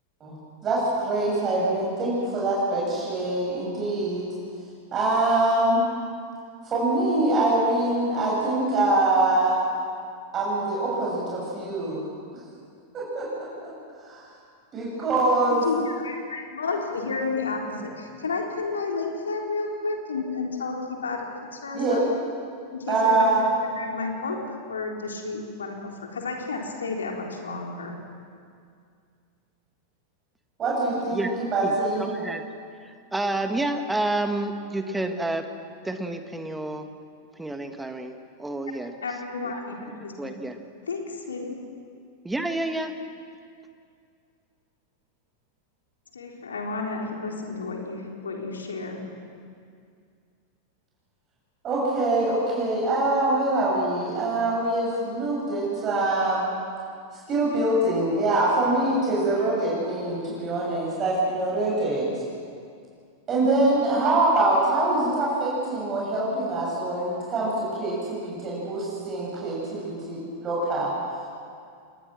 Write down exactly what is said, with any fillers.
That's great, Irene. Thank you for that great share indeed. Um, for me, Irene, I think uh, I'm the opposite of you because Thank you. I love to hear the opposite. Can I pin my link here real quick and, and tell Kiba it's her yeah, room in case uh, anybody might look, or does she want to go for? Because I can't stay that much longer. What do you think, yeah, Kiba? Go ahead. Um, yeah, um, you can uh, definitely pin your pin your link, Irene. Oh yeah. Wait, yeah. Thanks, Sue. Yeah, yeah, yeah. Steve, I want to listen to what you what you share. Okay, okay. Uh, where are we? Uh, we have looked at um, skill building. Yeah, for me it is a eroded meaning, to be honest. That's been eroded. And then how about how is it affecting or helping us when it comes to creativity and boosting creativity local?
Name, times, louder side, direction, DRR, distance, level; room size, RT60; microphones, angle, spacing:
voice 1, 0.6-4.3 4.9-5.8 6.7-9.6 10.3-12.0 12.9-13.7 14.0-14.2 14.7-15.6 21.7-22.0 22.9-23.4 30.6-32.1 51.6-56.5 57.3-62.1 63.3-70.9, right 2 dB, 25° right, -5 dB, 7.3 m, -24 dB
voice 2, 15.5-21.3 21.5-22.0 22.7-23.5 23.7-24.4 24.7-28.0 39.0-40.3 40.9-41.6 46.1-49.0, left 3 dB, 70° left, 1 dB, 3.9 m, -31 dB
voice 3, 31.6-32.4 32.8-35.4 35.8-36.9 37.4-38.9 40.2-40.6 42.2-42.9, right 2 dB, 5° right, 6 dB, 1.6 m, -29 dB
28.5 x 20.5 x 6.3 m, 2.3 s
figure-of-eight pair, 90°, 0 cm